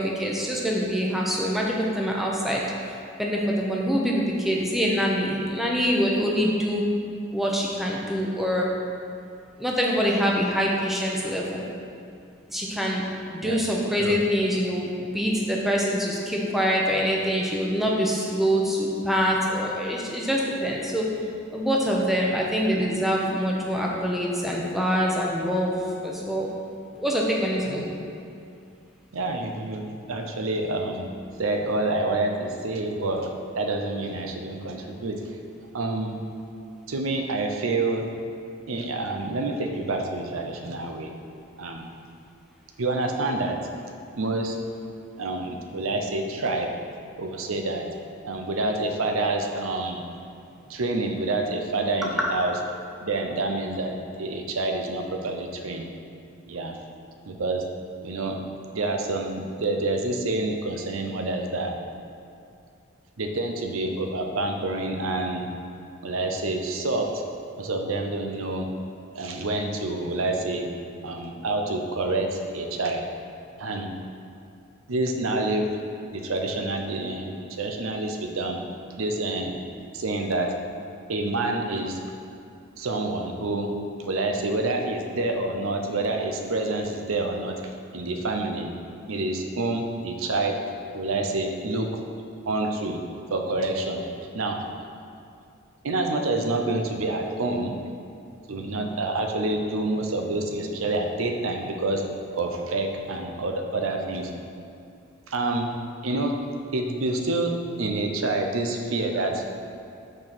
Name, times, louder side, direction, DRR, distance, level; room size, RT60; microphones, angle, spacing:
voice 1, 0.0-2.6 3.2-6.8 7.3-8.7 9.6-11.7 12.5-21.1 21.5-26.6 26.9-27.9 52.0-52.1, equal, ahead, -3 dB, 0.7 m, -25 dB
voice 2, 29.1-31.1 31.4-35.4 35.7-36.2 36.9-38.1 38.7-41.1 41.6-41.9 42.8-43.6 44.1-44.6 45.2-46.7 47.2-47.9 48.2-50.0 50.7-52.5 53.0-55.8 56.5-56.8 57.3-57.7 58.0-58.4 58.7-61.8 63.2-65.5 66.0-67.2 67.6-68.7 69.1-70.7 71.0-73.0 73.6-73.9 74.9-75.7 76.1-78.6 78.9-79.6 79.9-80.6 81.1-82.0 82.8-83.7 84.1-87.6 87.9-88.7 89.1-90.6 90.9-91.9 92.5-93.0 93.3-94.0 94.3-94.6 95.8-97.8 98.5-102.0 102.3-104.3 105.3-105.7 106.0-106.4 106.7-107.5 107.8-109.4, right 2 dB, 90° right, 3 dB, 0.7 m, -27 dB
6.2 x 4.5 x 6.0 m, 2.5 s
head